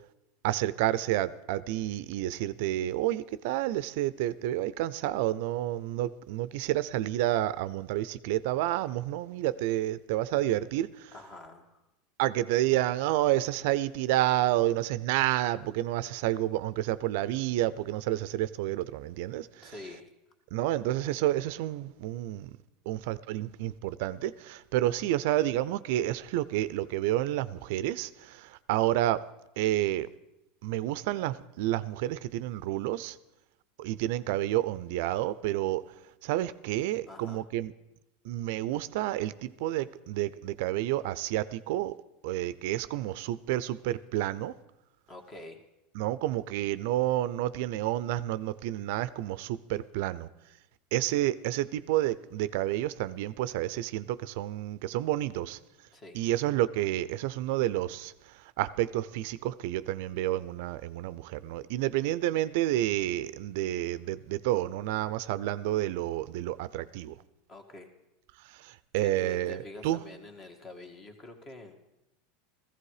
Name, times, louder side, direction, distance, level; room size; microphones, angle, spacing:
voice 1, 0.4-11.1 12.2-19.7 20.5-22.6 22.9-29.2 29.6-30.1 30.6-33.2 33.8-35.8 36.2-37.7 38.2-42.0 42.2-44.5 45.9-50.3 50.9-55.6 56.1-67.2 68.4-70.0, right 14 dB, 70° right, 0.5 m, -30 dB
voice 2, 11.1-11.8 19.6-20.1 37.1-37.5 45.1-45.6 55.9-56.2 67.5-67.9 69.0-71.8, left 2 dB, 30° left, 1.9 m, -46 dB
14.5 x 13.5 x 4.9 m
supercardioid pair, 120°, 0 cm